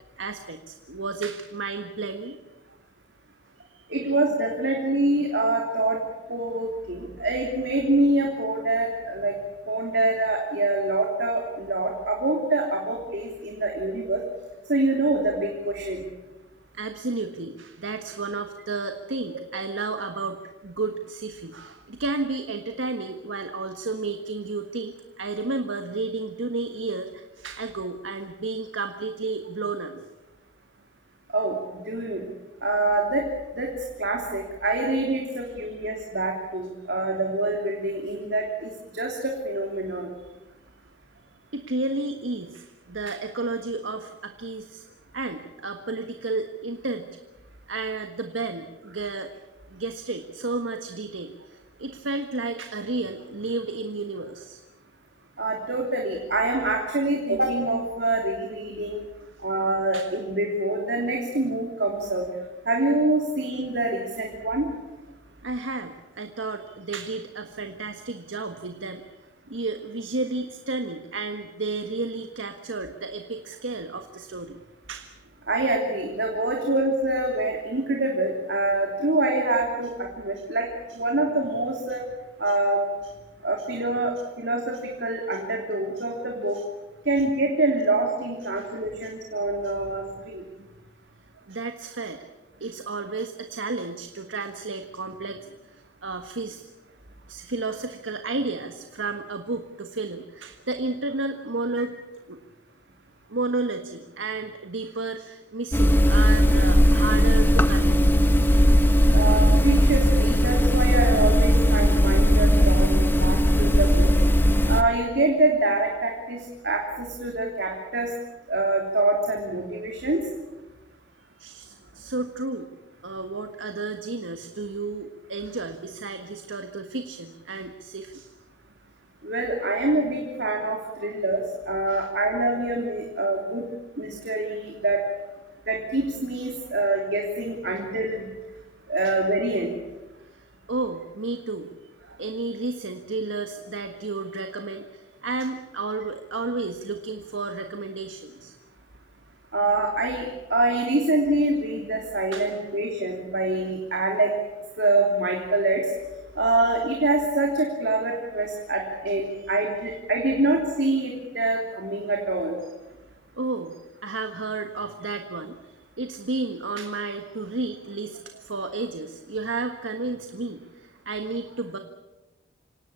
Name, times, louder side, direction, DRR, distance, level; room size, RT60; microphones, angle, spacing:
voice 1, 0.2-2.4 3.6-3.9 16.7-30.1 35.4-35.6 37.0-37.1 41.5-44.8 45.1-47.1 47.7-49.3 49.7-54.6 59.2-59.3 59.9-60.1 65.4-69.1 69.5-74.6 74.9-75.2 80.4-80.5 81.9-82.0 83.6-83.7 85.3-85.4 86.0-86.1 86.5-86.7 88.5-88.7 89.0-89.2 89.6-89.7 90.6-90.7 91.4-92.2 92.6-96.7 97.3-101.9 102.3-102.4 103.3-108.0 113.8-113.9 121.4-122.7 123.0-128.3 130.8-130.9 131.9-132.1 139.0-139.1 140.3-148.6 152.3-152.6 159.3-159.5 163.3-171.8, right 3 dB, 90° right, 7 dB, 1.5 m, -32 dB
voice 2, 3.9-6.0 6.3-9.3 9.7-14.2 14.7-16.0 31.3-31.6 31.9-32.2 32.6-33.3 33.6-33.7 34.0-40.1 55.4-59.0 59.4-62.3 62.6-64.7 75.5-80.7 80.9-82.0 82.4-82.8 83.4-86.6 87.0-90.4 109.1-114.1 114.7-118.1 118.5-120.2 129.2-133.6 134.0-135.0 135.7-138.3 138.9-139.8 149.5-154.3 154.8-155.9 156.3-162.6, right 2 dB, 60° right, 1 dB, 3.2 m, -25 dB
sound 1, 105.7-114.8, equal, 10° left, 1.0 m, -18 dB
27.0 x 18.0 x 8.5 m, 1.1 s
head